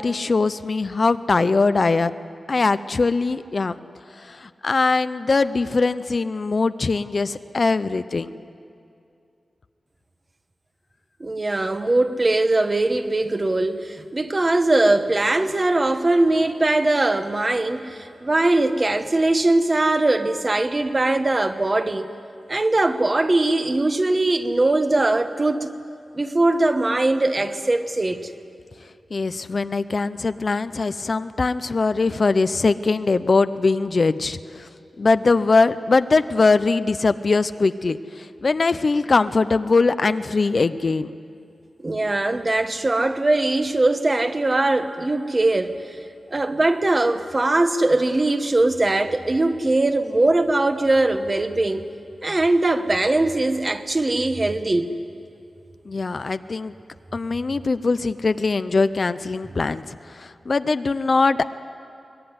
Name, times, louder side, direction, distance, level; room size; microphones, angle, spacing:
voice 1, 0.0-2.1 2.5-3.8 4.1-8.3 29.1-34.7 35.0-41.1 55.9-56.7 57.1-59.8 60.1-61.5, left 3 dB, 45° left, 0.6 m, -21 dB
voice 2, 11.2-22.1 22.5-25.7 26.1-28.3 41.8-46.0 46.3-51.8 52.2-54.9, right 2 dB, 25° right, 1.1 m, -21 dB
23.5 x 20.5 x 9.5 m
wide cardioid pair, 145°, 0 cm